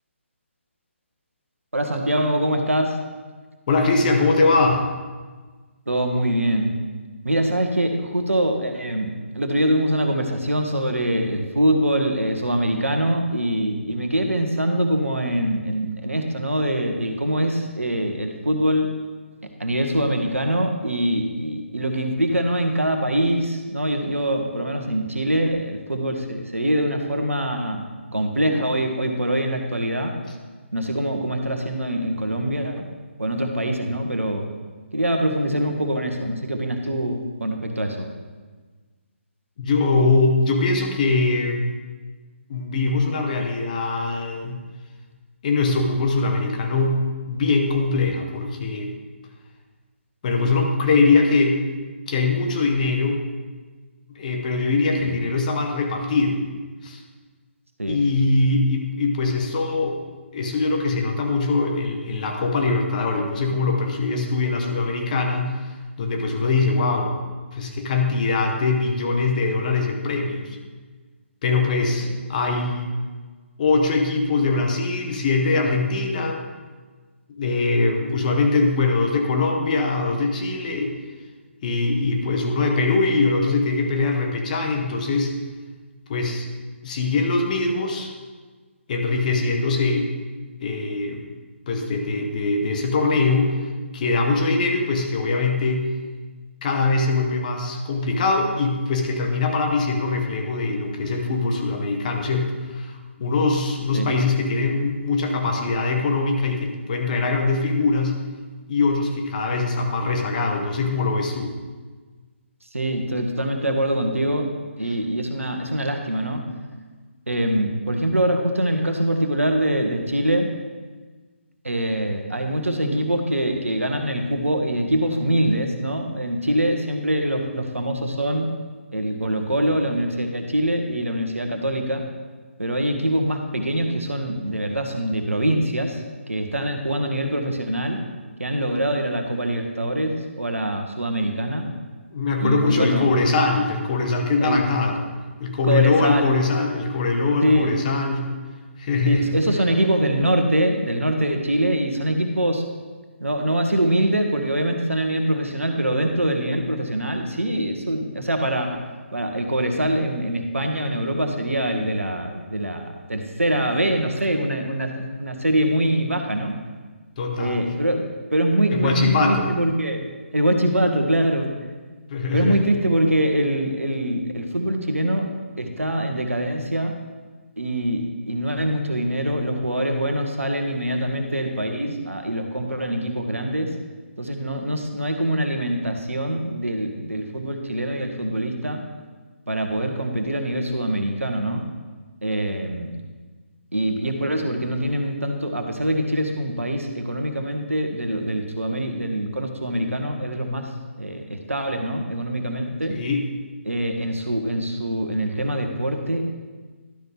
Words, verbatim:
Hola Santiago, ¿cómo estás? Hola Cristian, ¿cómo te va? Todo muy bien. Mira, sabes que justo eh, el otro día tuvimos una conversación sobre el fútbol eh, sudamericano y, y me quedé pensando como en, en- en esto, ¿no? De, de cómo es eh, el fútbol a nivel sudamericano y, y- y lo que implica, ¿no? En cada país, ¿no? Yo, yo, por lo menos en Chile, el fútbol se, se vive de una forma compleja hoy, hoy por hoy en la actualidad. No sé cómo, cómo estará haciendo en, en Colombia o en otros países, ¿no? Pero quería profundizar un poco con eso. No sé qué opinas tú con respecto a eso. Yo, yo pienso que vivimos una realidad en nuestro fútbol suramericano bien compleja, porque, bueno, pues uno creería que, que hay mucho dinero, eh, pero yo diría que el dinero está mal repartido. Sí, Y, y- y, pues esto, esto yo creo que se nota mucho en, en la Copa Libertadores, no sé cómo lo percibes tú en la Sudamericana, donde pues uno dice, wow, pues qué cantidad de millones de dólares en premios. Pero pues sí, hay ocho equipos de Brasil, siete de Argentina, eh, usualmente, bueno, dos de Colombia, dos de Chile y, y, pues uno de Perú y el otro se tiene que pelear el repechaje, entonces pues siguen los mismos enriqueciéndose eh, pues de, de, de, de ese torneo que da mucho dinero y pues que obviamente cada vez se vuelve más complicado y pues que termina para mí siendo reflejo de lo que es el fútbol sudamericano, ¿cierto? Unos, unos sí. países que tienen mucha capacidad económica y que pueden traer a grandes figuras y otros que cada vez están más rezagados, no sé cómo lo ves tú. Sí, estoy totalmente de acuerdo contigo y, y es una, es una lástima, ¿no? Em, por ejemplo, ahora justo en el caso particular de, de Chile, eh, hay muchos equipos que, que ganan el cupo y equipos humildes, ¿no? En Chile siempre los, los famosos son el Colo-Colo, la Universidad de Chile y la Universidad Católica, pero hay equipos más pequeños que son, de verdad, son de provincias, que están jugando a nivel profesional, que han logrado ir a la Copa Libertadores o a la Sudamericana. Me acuerdo Y, y mucho del bueno, Cobresal, del Cobresal que es el naranjado, el Cobreloa, el Cobresal, Cobresal, el Cobreloa, el sí, Cobresal. sí, esos son equipos del norte, del norte de Chile, y son equipos, no, no voy a decir humildes, porque obviamente están a nivel profesional, pero dentro del nivel profesional, sí, eso, o sea, para, para el Cobresal en, en España o en Europa sería el de la, de la tercera B, no sé, una, una, una serie muy baja, ¿no? Total. Eh, pero, pero es muy, En pero es muy triste Huachipato. porque el Huachipato, claro. Pero es muy triste porque el, el- el fútbol chileno está en decadencia y, y no hay mucho dinero. Los jugadores buenos salen inmediatamente del país ah, y los compran en equipos grandes. Entonces no, no, s- no hay como una alimentación del, del fútbol chileno y del futbolista para poder competir a nivel sudamericano, ¿no? Eh, y, y es por eso, porque no tienen tanto, a pesar de que Chile es un país económicamente del, del, Sudameri- del cono sudamericano, es de los más eh, estables, ¿no? Económicamente, Sí, eh, en su, en su, en el tema deporte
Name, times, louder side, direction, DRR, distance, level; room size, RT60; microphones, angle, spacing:
voice 1, 1.7-3.0 5.9-6.8 7.2-18.9 19.6-27.8 28.1-30.1 30.7-32.9 33.2-34.5 34.9-38.1 54.9-55.1 57.8-58.0 72.0-72.1 103.9-104.1 112.7-114.5 114.8-116.4 117.3-120.5 121.6-128.5 128.9-132.0 132.6-138.0 138.4-141.7 142.4-143.1 144.4-144.6 145.6-146.3 147.4-147.8 149.1-152.6 153.2-158.9 159.1-166.5 167.4-168.0 168.3-170.0 170.3-171.5 172.3-175.3 175.6-176.9 177.6-183.7 184.2-188.8 189.5-191.6 192.2-193.0 193.7-200.7 201.0-202.9 203.6-206.3, right 1 dB, 85° right, 4 dB, 1.3 m, -23 dB
voice 2, 3.7-4.8 39.6-41.8 42.5-44.6 45.4-48.9 50.2-51.6 52.1-53.2 54.1-56.4 56.8-57.0 57.9-60.0 60.3-65.6 66.0-67.2 67.5-70.6 71.4-73.0 73.6-76.4 77.3-81.0 81.6-85.3 86.1-86.5 86.8-88.1 88.9-90.1 90.6-91.3 91.7-93.6 93.9-95.9 96.6-108.2 108.7-111.5 142.1-145.0 145.4-148.3 148.8-149.3 167.2-167.7 168.7-169.5 172.1-172.6 202.9-203.2, left 3 dB, 35° left, 3 dB, 1.2 m, -22 dB
12.0 x 5.9 x 3.6 m, 1.4 s
figure-of-eight pair, 145°, 7 cm